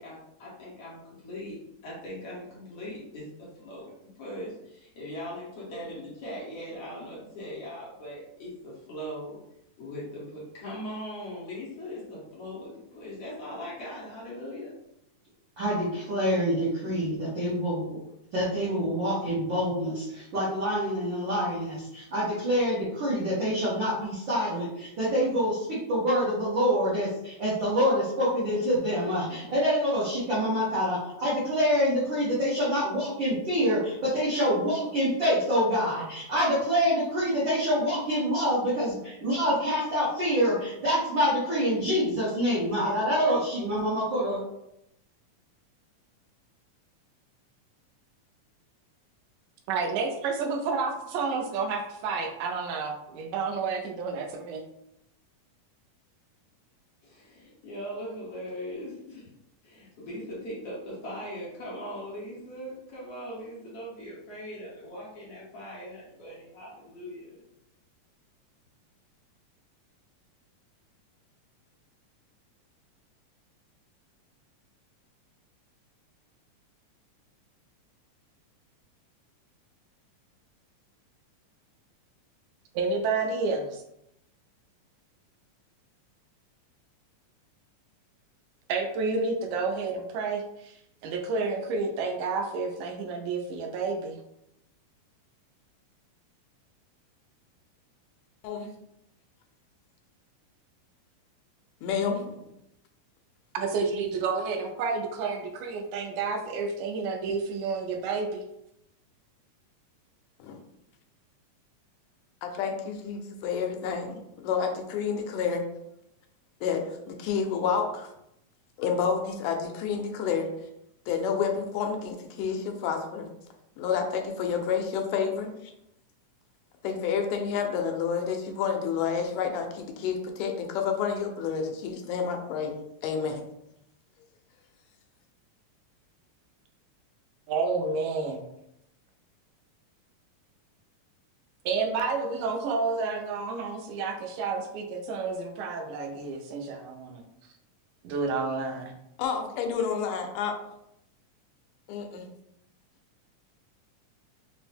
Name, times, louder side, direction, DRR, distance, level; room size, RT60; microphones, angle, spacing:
voice 1, 0.0-9.4 9.8-14.8 57.0-59.3 59.6-67.4, equal, 65° left, -7 dB, 1.7 m, -40 dB
voice 2, 15.6-17.9 18.3-44.4, equal, 70° right, -8 dB, 1.1 m, -26 dB
voice 3, 49.7-54.6 82.8-83.8 88.7-90.7 91.0-94.2 103.5-108.4 137.5-138.4 141.7-147.2 148.0-148.9, right 4 dB, 85° right, 3 dB, 2.2 m, -30 dB
voice 4, 101.8-102.3 110.4-110.6 112.4-115.6 116.6-118.1 118.8-120.5 121.1-123.3 123.8-125.5 126.8-132.7 133.0-133.4 149.2-150.5 151.9-152.2, left 6 dB, 80° left, 4 dB, 2.1 m, -29 dB
5.3 x 2.0 x 3.3 m, 0.81 s
omnidirectional pair, 3.7 m